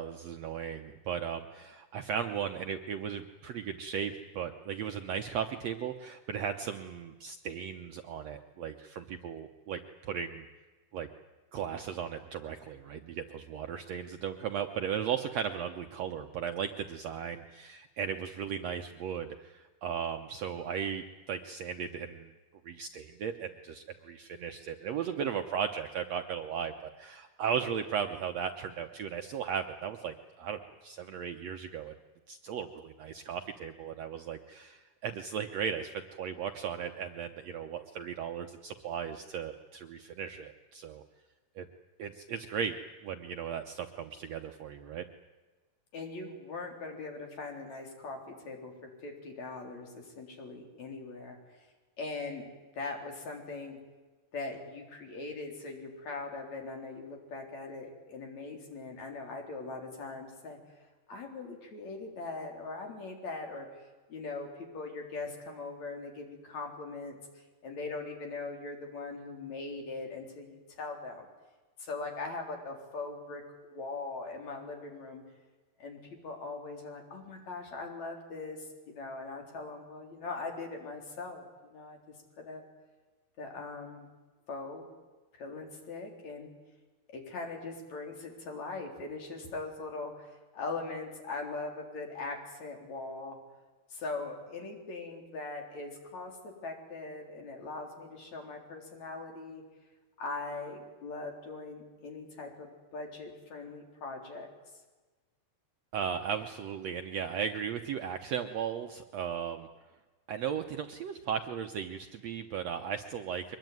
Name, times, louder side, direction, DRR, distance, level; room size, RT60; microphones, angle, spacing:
voice 1, 0.0-10.5 10.9-11.1 11.5-22.3 22.6-31.9 32.3-41.0 41.6-41.7 42.0-42.7 43.0-45.1 105.9-109.7 110.3-113.6, right 7 dB, 70° right, 6 dB, 1.7 m, -36 dB
voice 2, 45.9-51.7 52.0-52.5 52.8-53.8 54.3-60.6 61.1-71.2 71.8-73.4 73.7-75.2 75.8-81.4 81.7-82.0 82.4-82.6 83.4-84.1 84.5-84.9 85.3-86.5 87.1-93.4 93.9-99.6 100.2-104.5, left 3 dB, 55° left, 2 dB, 5.0 m, -41 dB
23.5 x 21.0 x 9.4 m, 1.3 s
omnidirectional pair, 3.9 m